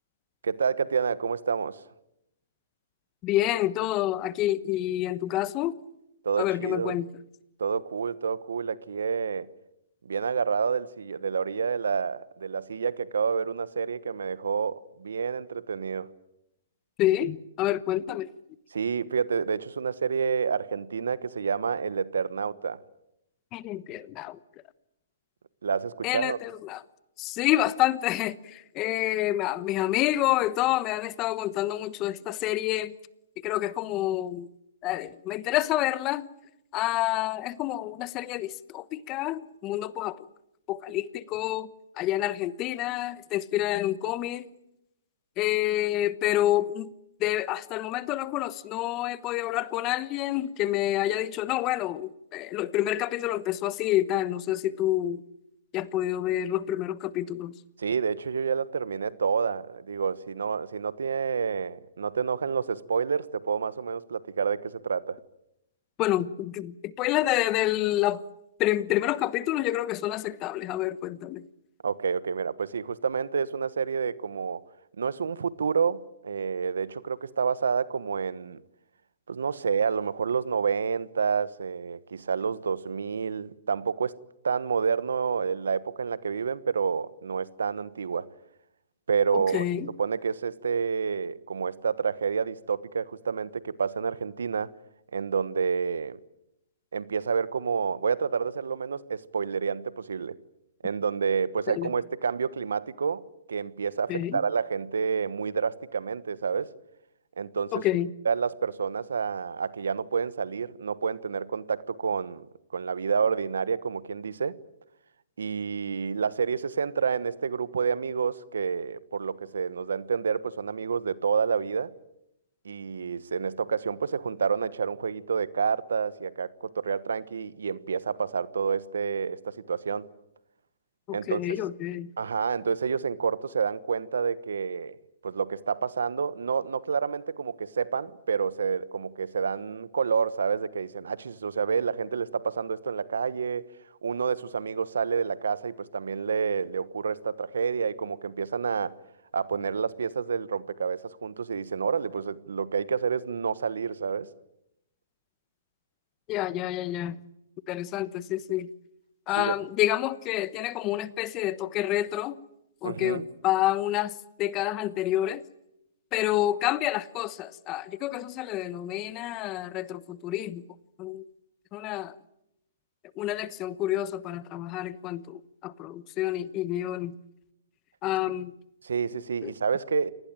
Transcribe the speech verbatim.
¿Qué tal, Katiana? ¿Cómo estamos? Bien, todo aquí. ¿Y en tu caso? A Todo ver, ¿qué me chido, cuentas? todo cool, todo cool. Aquí eh, bien agarrado del sillo- de la orilla de la, de la silla que acabo de ver una serie que me dejó bien entretenido. Sí, a ver, cuéntame. Sí, fíjate, de hecho es una serie argentina que se llama El Eternauta. El Eternauta. ¿La has El escuchado? Eternauta. Sí, bastante. Eh, ma- mis amigos y todo me han estado contando mucho de esta serie y creo que es como, eh, me interesa verla. Ah, es como una serie distópica, un mundo apocalíptico allá en Argentina. Está inspirada en un cómic. Eh, pero de- hasta el momento no, conoc- no he podido hablar con alguien que me haya dicho, no, bueno, eh, lo- el primer capítulo empezó así y tal. No sé si tú ya has podido ver los primeros capítulos. Sí, de hecho yo ya la terminé toda. Digo, si no, si no tiene, no te enojan los spoilers, te puedo más o menos platicar de qué se trata. Bueno, spoilers de, de los primeros capítulos yo creo que son aceptables. A ver, cuéntame. Ok, ok, mira, pues sí, justamente es una serie de como, no es un futuro, eh, de hecho creo que está basada como en, pues no sé, a lo mejor los noventas, eh, quizá los dos mil, tampoco es tan moderno eh, la época en la que viven, pero no es tan antigua. Ok, Pero se supone que es este, como esta tragedia distópica justamente que pasa en Argentina, en donde empieza a haber como, voy a tratar de ser lo menos spoilereante posible, en donde pues hay como dale. este cambio climático que empieza a afectar a Ok, la gente muy drásticamente, ¿sabes? ok, Entonces obliga a las personas a, a que ya no pueden salir, no pueden tener contacto con, con la vida ordinaria, como quien dice. Y la serie se centra en este grupo de amigos que, por lo que se nos da a entender, pues son amigos de toda la vida. Y se- en esta ocasión, pues se juntaron a echar un jueguito de cartas y acá cotorrear tranqui y empieza a pasar todo este, esta situación. ok, Entonces, ok. ajá, entonces ellos en corto se dan cuenta de que, pues lo que está pasando, no, no claramente como que sepan, pero se, como que se dan color, ¿sabes? De que dicen, ah, chis, o sea, ve, la gente le está pasando esto en la calle, uno de sus amigos sale de la casa y pues también le, le ocurre esta tragedia y como que empiezan a, a poner las piezas del rompecabezas juntos y dicen, órale, pues eh, lo que hay que hacer es no salir, ¿sabes? Ya, ya, ya, ya. Interesante, sí, sí. Sí, Ah, digamos que tiene como una especie de toque retro, porque ujú, va a unas décadas anteriores, pero cambia las cosas. Ah, yo creo que eso se le denomina retrofuturismo. Es una, una lección curiosa para trabajar en cuanto a producción y, y guión. Am, sí, sí, sí, y sabes que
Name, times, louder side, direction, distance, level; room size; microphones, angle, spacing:
voice 1, 0.4-1.8 6.2-7.0 7.6-9.5 10.0-16.1 18.7-22.8 25.6-26.4 57.8-65.2 71.8-74.6 75.0-78.6 79.3-84.2 84.4-88.3 89.1-89.6 90.0-94.7 95.1-96.2 96.9-100.3 100.8-106.7 107.4-107.7 108.2-112.5 112.7-114.6 115.4-121.9 122.6-126.5 126.7-130.1 131.1-131.4 132.2-135.0 135.2-143.7 144.0-148.9 149.3-154.3 159.4-159.5 162.8-163.2 178.8-180.1, right 6 dB, 85° right, 1.2 m, -28 dB
voice 2, 3.2-5.8 6.4-7.1 17.0-18.3 23.5-24.4 26.0-26.8 27.2-32.9 33.4-34.5 34.8-36.3 36.7-40.2 40.7-41.7 42.0-44.5 45.4-46.9 47.2-55.2 55.7-57.5 66.0-68.2 68.6-71.4 89.3-89.9 101.7-101.9 104.1-104.4 107.7-108.1 131.1-132.1 156.3-157.2 157.7-158.7 159.3-162.4 162.8-164.1 164.4-165.4 166.1-170.6 171.0-171.2 171.7-172.1 173.2-177.2 178.0-178.5 179.4-179.5, left 14 dB, 25° left, 1.1 m, -28 dB
28.5 x 19.5 x 8.9 m
hypercardioid pair, 145°, 0 cm